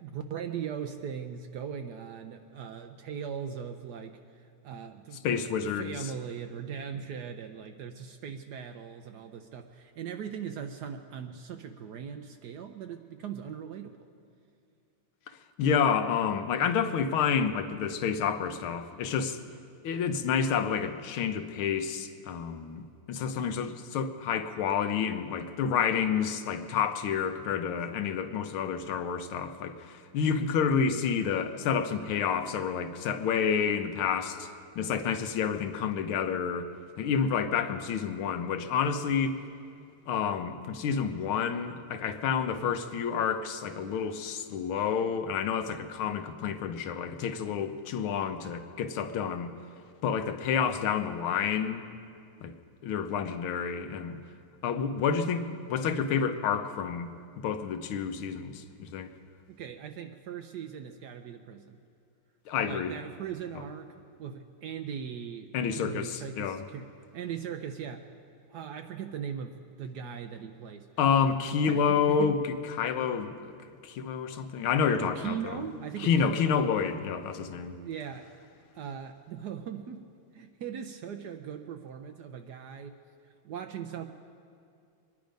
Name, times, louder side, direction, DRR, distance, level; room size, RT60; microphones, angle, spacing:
voice 1, 0.0-14.0 59.6-61.8 62.6-68.0 68.5-70.9 71.7-72.3 75.0-76.7 77.8-78.3 78.7-80.1 80.3-83.0 83.4-84.1, right 8 dB, 70° right, 7 dB, 1.0 m, -39 dB
voice 2, 5.2-6.0 15.6-19.4 19.8-34.5 34.8-36.7 37.0-39.4 40.1-49.5 50.0-51.8 52.4-52.5 52.8-54.2 54.6-57.1 57.4-59.1 62.5-62.9 65.5-66.6 71.0-72.4 72.7-73.4 73.8-75.6 76.0-77.8, left 7 dB, 85° left, 8 dB, 1.7 m, -29 dB
24.5 x 10.5 x 5.2 m, 2.4 s
omnidirectional pair, 2.3 m